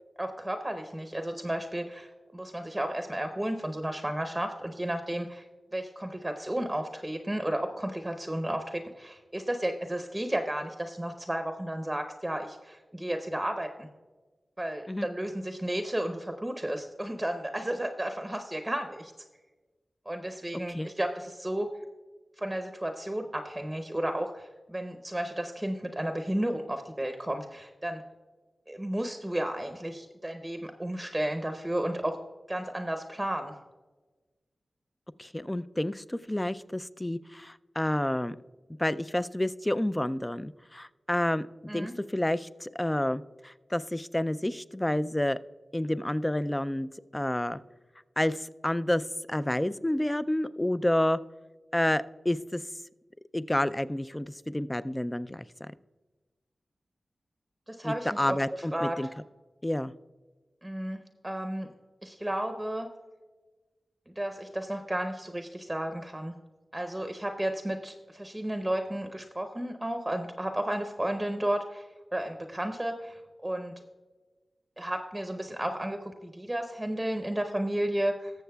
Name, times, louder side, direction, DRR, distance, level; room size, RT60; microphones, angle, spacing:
voice 1, 0.2-5.4 5.7-13.9 14.6-19.1 20.1-21.7 22.4-28.0 28.7-32.2 32.5-33.5 41.7-41.9 57.7-58.4 58.7-59.0 60.6-61.7 62.0-62.9 64.2-66.3 66.7-71.8 72.1-73.7 74.8-78.3, right 1 dB, 15° right, 6 dB, 0.7 m, -33 dB
voice 2, 35.2-38.4 38.8-41.5 41.7-45.4 45.7-47.6 48.2-49.0 49.3-51.2 51.7-52.6 53.3-55.7 57.8-59.1 59.6-59.9, left 1 dB, 15° left, 15 dB, 0.3 m, -29 dB
19.0 x 7.1 x 2.3 m, 1.3 s
wide cardioid pair, 85°, 0 cm